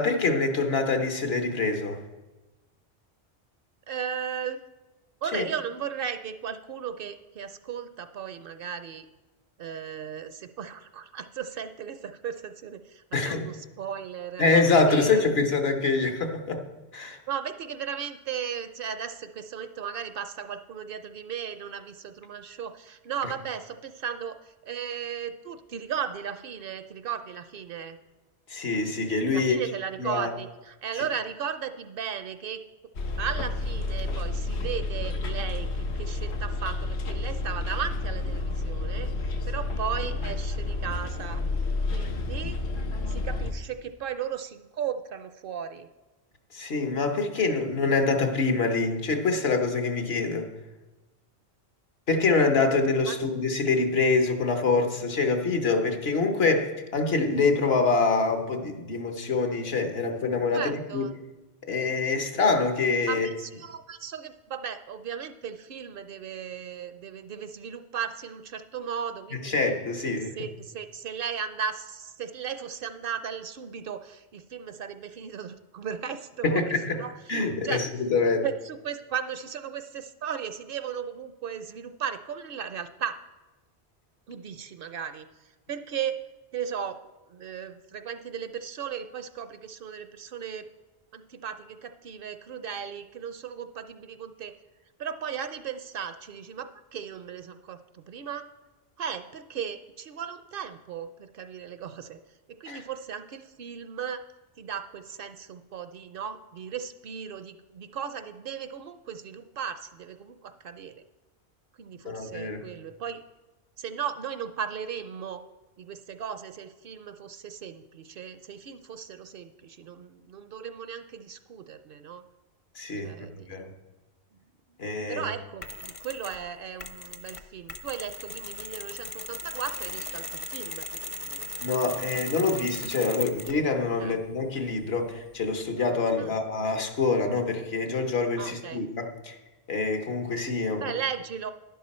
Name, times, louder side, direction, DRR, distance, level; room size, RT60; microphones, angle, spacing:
voice 1, 0.0-2.0 5.3-5.4 13.1-13.5 14.4-16.6 16.9-17.2 28.5-29.6 30.0-30.3 46.5-50.5 52.1-61.1 61.7-63.3 69.3-70.3 76.4-77.0 77.3-78.4 102.7-102.8 112.0-112.6 122.8-123.7 124.8-125.3 131.6-139.4 139.7-140.9, left 4 dB, 70° left, 5 dB, 1.3 m, -25 dB
voice 2, 3.9-4.6 5.2-9.1 9.6-14.4 14.9-15.6 17.3-28.0 29.3-32.6 33.2-41.4 41.9-42.6 43.1-45.9 53.1-53.2 60.5-61.1 63.0-69.6 70.3-76.6 77.0-77.1 77.6-77.8 78.4-83.2 84.3-85.3 85.7-86.2 86.5-87.0 87.3-90.7 91.1-94.5 95.0-98.5 99.0-102.2 102.6-104.2 104.6-111.0 111.8-113.2 113.8-115.4 115.8-122.2 123.0-123.6 125.1-131.6 132.0-132.1 134.0-134.2 136.2-136.3 138.4-138.8 140.8-141.5, right 8 dB, 65° right, 10 dB, 0.7 m, -36 dB
Bus, 32.9-43.5, left 2 dB, 85° left, 1.2 m, -30 dB
Mechanisms, 125.6-126.4 126.8-133.7, left 2 dB, 40° left, 0.6 m, -37 dB
11.0 x 10.5 x 4.2 m, 1.1 s
omnidirectional pair, 1.1 m